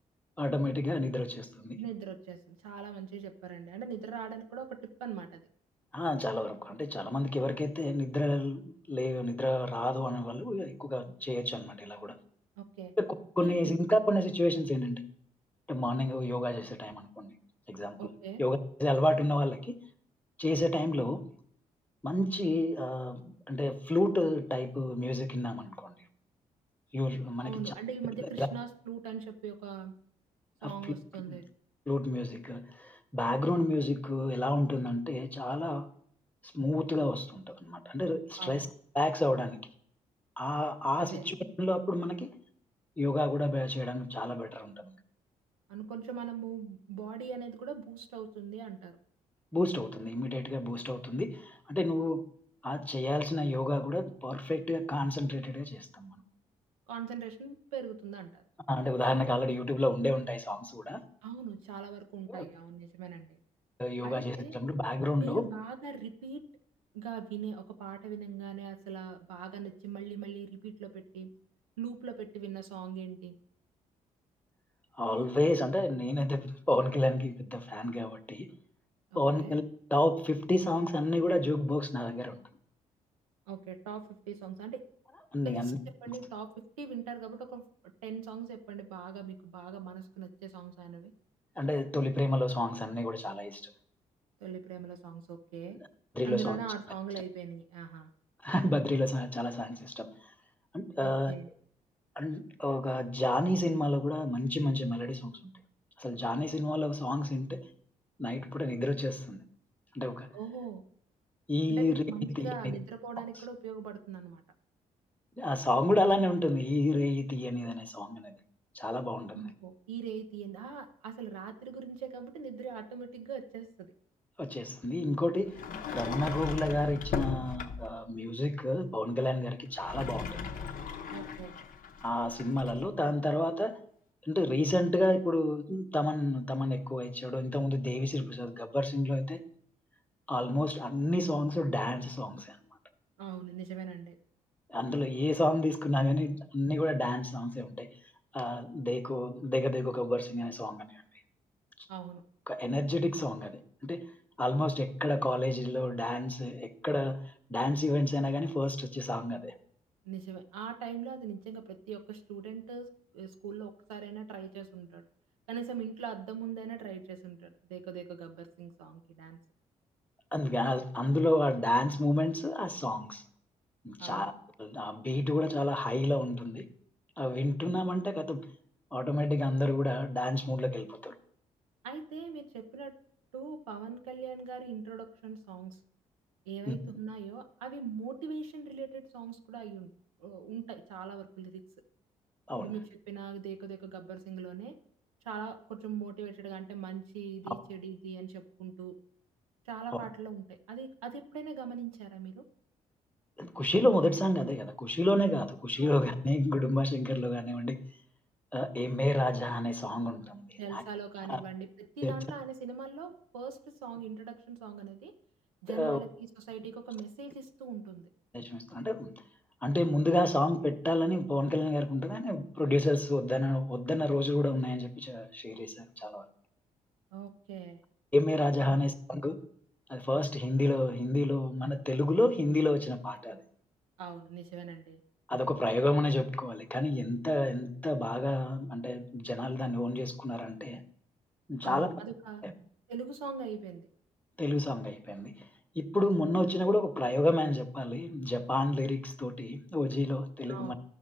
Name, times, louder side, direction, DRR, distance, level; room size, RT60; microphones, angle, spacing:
voice 1, 0.4-1.8 5.9-12.1 13.0-15.0 15.7-17.3 17.7-18.1 18.4-19.8 20.4-21.3 22.0-26.0 26.9-27.7 28.4-28.5 30.6-30.8 31.3-31.4 31.9-35.9 36.5-38.7 38.9-39.6 40.4-42.3 43.0-44.9 49.5-52.3 52.6-56.2 58.7-61.0 62.3-62.4 63.8-65.5 75.0-78.5 79.1-79.6 79.9-82.4 85.3-85.8 86.1-86.2 91.6-93.7 96.1-96.6 98.4-100.1 100.7-101.3 102.2-105.5 106.0-107.6 108.2-109.4 109.9-110.3 111.5-112.0 112.3-112.7 115.4-118.4 118.7-119.5 124.4-125.5 125.9-130.5 132.0-133.8 134.2-139.4 140.3-142.6 144.7-147.9 148.3-151.0 152.5-154.0 154.4-157.2 157.5-159.5 170.3-173.2 173.8-174.3 174.6-176.6 177.2-178.4 178.9-181.1 186.7-186.8 192.5-192.7 203.4-207.8 208.5-210.8 211.3-211.4 212.0-212.1 215.7-216.0 218.3-219.1 219.6-226.2 228.1-229.4 229.9-233.4 235.3-240.8 241.5-241.9 242.4-242.5 244.4-245.3 245.7-250.8, left 1 dB, 10° left, 8 dB, 1.1 m, -30 dB
voice 2, 1.8-5.5 12.6-12.9 13.4-13.6 18.0-18.4 27.4-29.9 30.6-31.5 38.4-38.7 41.0-41.2 45.7-49.0 56.9-58.4 61.2-63.4 64.0-64.6 65.2-66.4 66.9-71.3 71.8-73.4 79.1-79.5 83.5-84.8 85.4-85.7 86.0-87.7 88.0-91.1 94.4-95.8 96.2-98.1 101.0-101.5 110.3-110.8 111.7-114.4 119.3-123.9 131.1-131.6 143.2-144.2 151.9-152.2 160.0-165.1 165.5-169.4 174.0-174.3 181.8-182.9 183.3-185.8 186.5-189.9 190.2-191.6 192.6-194.8 195.3-199.0 199.7-202.4 205.8-206.0 210.6-215.1 215.6-218.1 227.1-227.8 228.6-228.9 234.0-235.0 241.6-242.4 242.9-243.9 250.5-250.7, right 7 dB, 85° right, 5 dB, 0.6 m, -41 dB
Sliding door, 125.5-128.0 129.6-132.8, left 6 dB, 50° left, 0.7 m, -38 dB
13.5 x 6.1 x 4.0 m, 0.64 s
hypercardioid pair, 40°, 18 cm